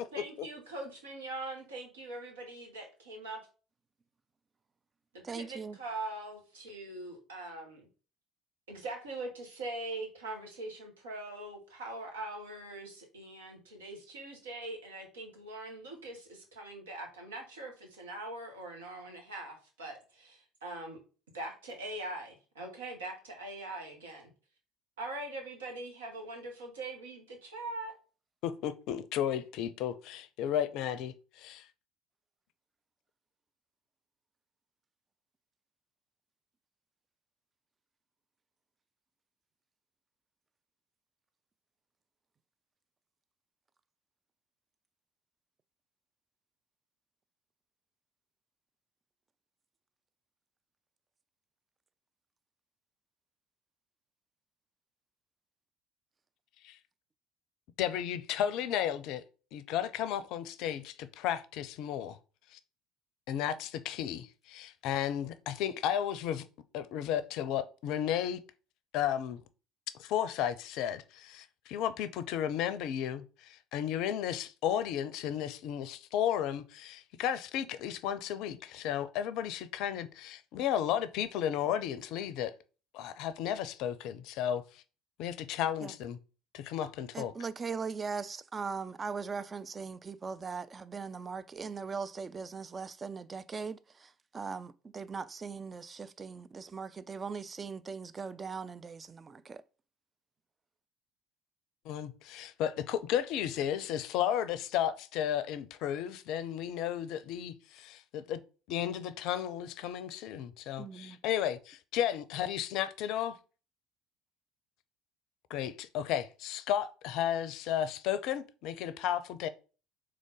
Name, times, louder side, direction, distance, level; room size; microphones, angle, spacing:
voice 1, 0.0-3.4 5.1-7.9 8.7-21.0 21.3-24.3 25.0-27.9, right 2 dB, 80° right, 1.1 m, -42 dB
voice 2, 5.2-5.8 85.8-85.9 87.1-93.8 94.3-99.6 110.8-111.2, right 5 dB, 30° right, 0.4 m, -39 dB
voice 3, 28.4-31.6 56.6-56.8 57.8-59.2 59.5-62.2 63.3-66.4 66.7-68.4 68.9-69.4 70.0-82.5 82.9-84.6 85.2-86.2 86.5-87.3 101.9-108.4 108.7-113.4 115.5-119.5, left 10 dB, 60° left, 0.4 m, -33 dB
3.8 x 3.2 x 3.9 m
figure-of-eight pair, 60°, 0 cm